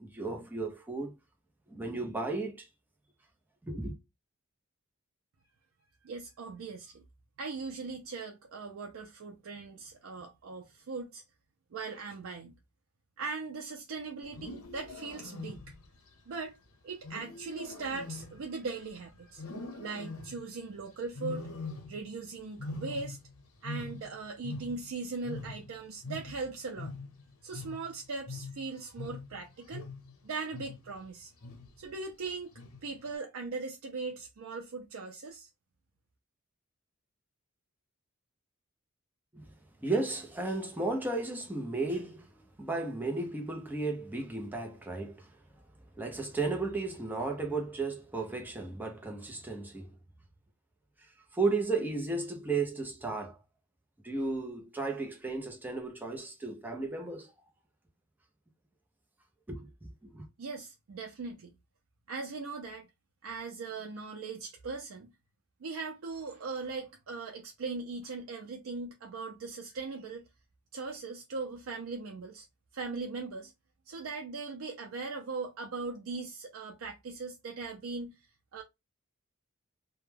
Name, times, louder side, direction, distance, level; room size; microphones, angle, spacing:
voice 1, 0.0-1.1 1.7-2.7 3.6-3.9 39.3-39.5 39.8-45.3 46.0-49.9 51.3-53.4 54.0-57.3 59.5-60.2, right 3 dB, 10° right, 0.5 m, -34 dB
voice 2, 6.0-7.0 7.4-11.2 11.7-12.6 13.2-15.7 16.3-16.6 16.8-19.4 19.8-21.5 21.9-23.2 23.6-26.9 27.4-29.9 30.2-31.3 31.8-32.5 32.8-35.5 60.4-61.6 62.1-62.9 63.2-65.1 65.6-70.3 70.7-72.5 72.7-73.5 73.9-78.1 78.5-78.6, right 4 dB, 75° right, 0.4 m, -39 dB
Wild animals, 14.2-15.9 17.0-18.9 19.3-20.5 21.1-22.2 22.5-25.0 25.2-30.1 30.5-31.0 31.4-31.8 32.5-33.0, left 3 dB, 85° left, 0.7 m, -43 dB
2.2 x 2.1 x 3.2 m
head